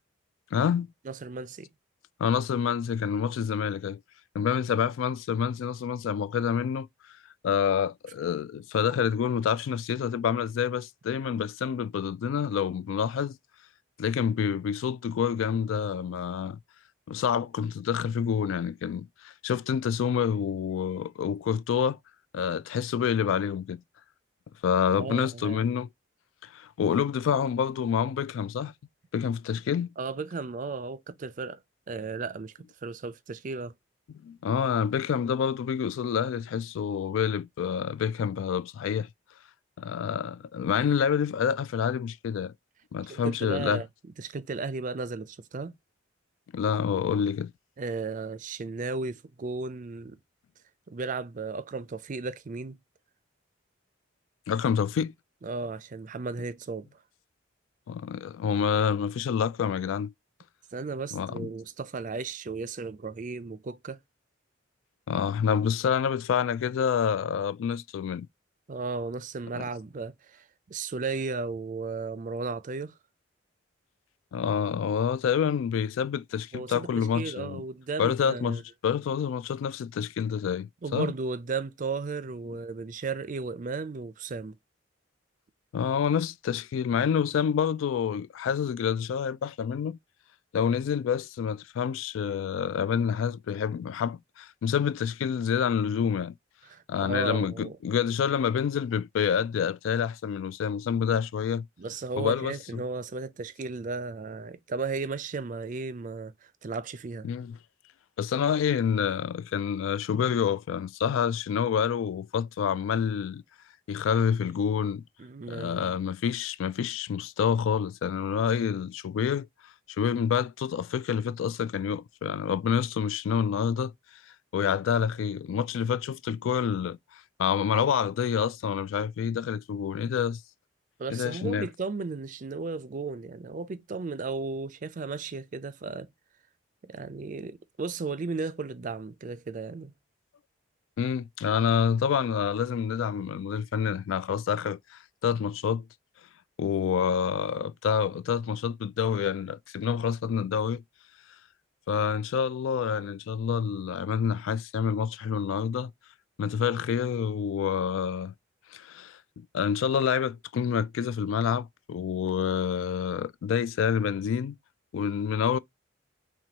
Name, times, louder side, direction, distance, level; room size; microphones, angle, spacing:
voice 1, 0.5-0.9 2.2-4.0 4.3-6.9 7.4-13.4 14.0-16.6 17.1-22.0 22.3-23.8 24.6-25.9 26.4-28.7 29.1-29.9 34.2-39.1 39.8-42.5 42.9-43.8 46.5-47.5 54.5-55.1 57.9-60.1 61.1-61.5 65.1-68.3 69.5-69.6 74.3-77.6 78.0-81.1 85.7-90.0 90.5-96.3 96.9-101.7 102.2-102.8 107.2-107.5 108.2-113.4 113.9-115.0 115.5-119.5 120.0-123.9 124.5-130.4 131.1-131.7 141.0-145.9 146.6-150.8 151.9-155.9 156.4-158.3 158.7-164.6 164.9-165.6, left 7 dB, 80° left, 0.3 m, -28 dB
voice 2, 1.0-1.7 25.0-25.6 30.0-31.6 31.9-32.5 32.8-33.7 43.1-43.9 44.2-45.7 47.8-50.2 50.9-52.8 55.4-56.9 60.7-64.0 68.7-73.0 76.5-78.6 80.8-84.5 96.7-97.8 101.8-107.3 115.2-116.0 131.0-136.1 136.8-139.9, right 4 dB, 40° right, 0.4 m, -35 dB
5.9 x 2.3 x 2.8 m
head